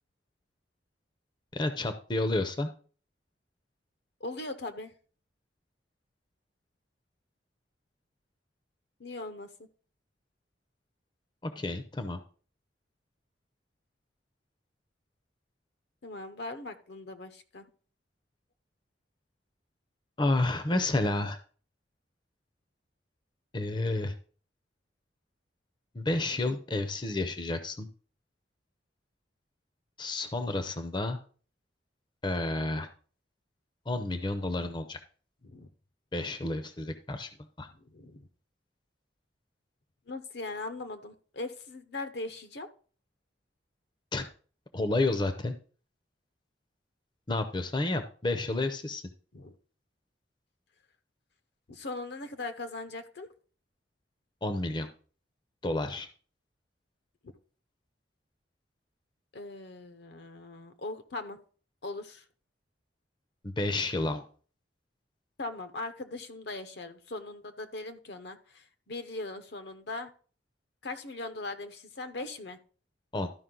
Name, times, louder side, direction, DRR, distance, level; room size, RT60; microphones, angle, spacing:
voice 1, 1.5-2.7 11.4-12.2 20.2-21.4 23.5-24.1 25.9-27.9 30.0-31.2 32.2-32.9 33.9-35.0 36.1-37.3 37.6-37.7 44.1-44.3 44.7-45.5 47.3-49.0 54.4-54.9 55.6-56.1 63.4-64.2 73.1-73.3, left 2 dB, 25° left, 8 dB, 0.7 m, -30 dB
voice 2, 4.2-4.9 9.0-9.5 16.0-17.7 35.4-35.7 37.7-38.3 40.1-42.7 49.3-49.6 51.7-53.3 59.3-61.4 61.8-62.2 65.4-70.1 70.8-72.6, left 2 dB, 60° left, 9 dB, 0.8 m, -40 dB
12.5 x 5.1 x 3.8 m, 0.41 s
head